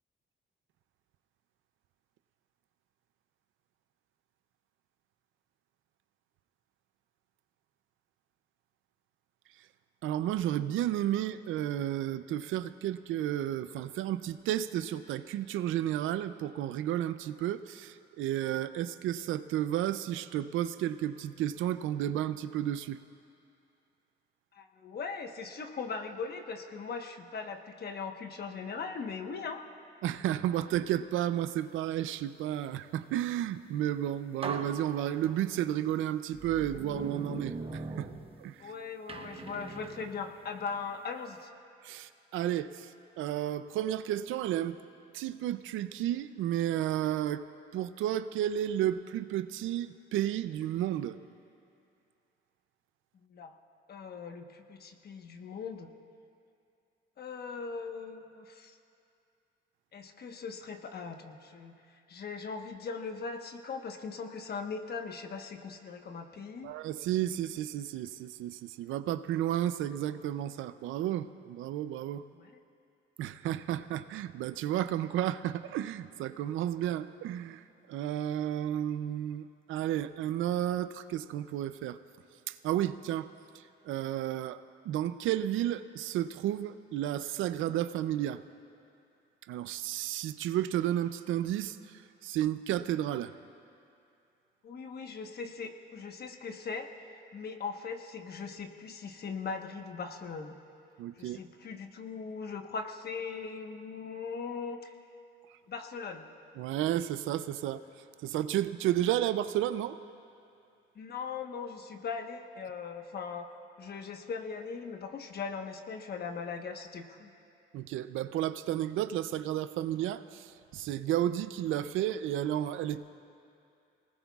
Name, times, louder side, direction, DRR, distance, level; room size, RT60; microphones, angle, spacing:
voice 1, 10.0-23.0 30.0-38.1 38.4-38.7 41.8-44.8 45.1-47.4 47.7-51.2 66.6-72.2 73.2-82.0 82.5-88.4 89.5-93.3 101.0-101.4 106.6-107.8 108.2-110.0 117.7-123.0, right 12 dB, 90° right, 12 dB, 0.5 m, -32 dB
voice 2, 24.5-29.6 38.6-41.5 53.3-53.6 53.9-55.9 57.2-58.8 59.9-66.7 72.3-72.6 94.6-100.6 101.1-104.9 105.7-106.3 110.9-113.5 113.8-117.3, left 5 dB, 55° left, 5 dB, 1.2 m, -40 dB
sound 1, 33.8-34.0 34.4-35.7 36.3-38.7 39.1-40.9, right 4 dB, 30° right, 1.0 m, -41 dB
26.5 x 19.5 x 2.4 m, 2.5 s
cardioid pair, 90°, 20 cm